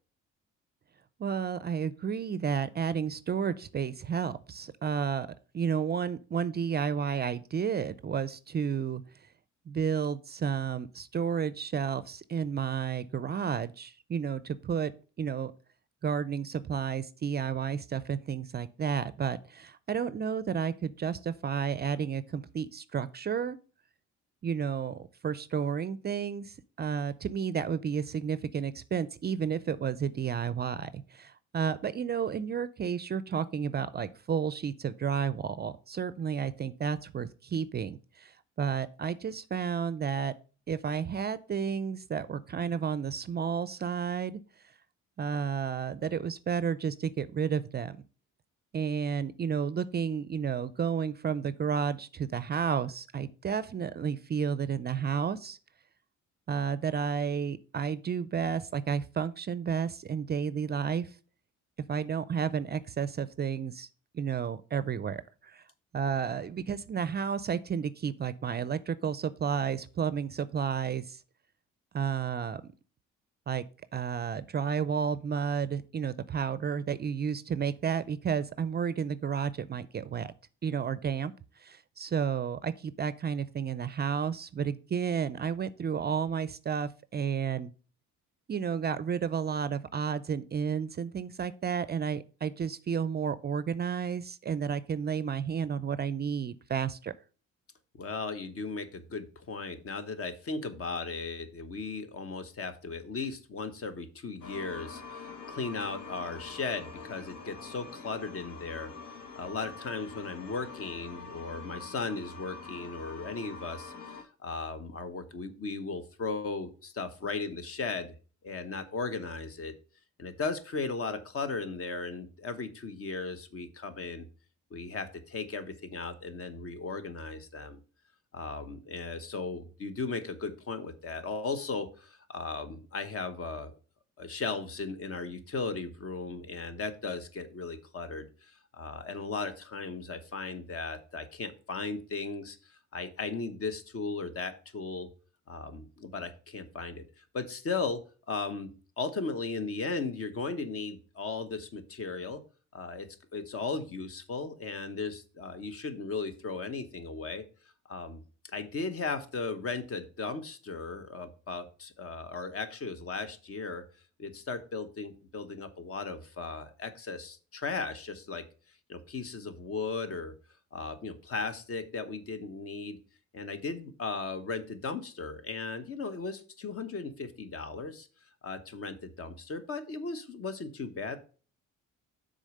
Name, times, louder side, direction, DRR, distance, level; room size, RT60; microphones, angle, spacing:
voice 1, 1.2-5.3 5.5-9.0 9.7-14.9 15.2-15.5 16.0-23.6 24.4-40.3 40.7-44.4 45.2-48.0 48.7-55.6 56.5-61.1 61.9-63.9 64.1-65.6 65.9-71.2 71.9-72.6 73.5-73.6 73.9-80.3 80.6-81.3 81.6-87.7 88.5-97.1, right 7 dB, 35° right, 16 dB, 0.4 m, -31 dB
voice 2, 97.9-108.9 109.3-118.1 118.4-119.7 120.2-124.3 124.7-127.8 128.3-133.7 134.2-145.1 145.5-148.0 148.3-152.4 152.7-157.4 157.9-163.8 164.2-168.4 168.9-170.3 170.7-173.0 173.3-178.1 178.4-181.2, left 4 dB, 50° left, 10 dB, 1.0 m, -36 dB
sound 1, 104.4-114.2, left 5 dB, 85° left, 1.4 m, -45 dB
6.4 x 4.0 x 6.4 m, 0.38 s
cardioid pair, 90°, 30 cm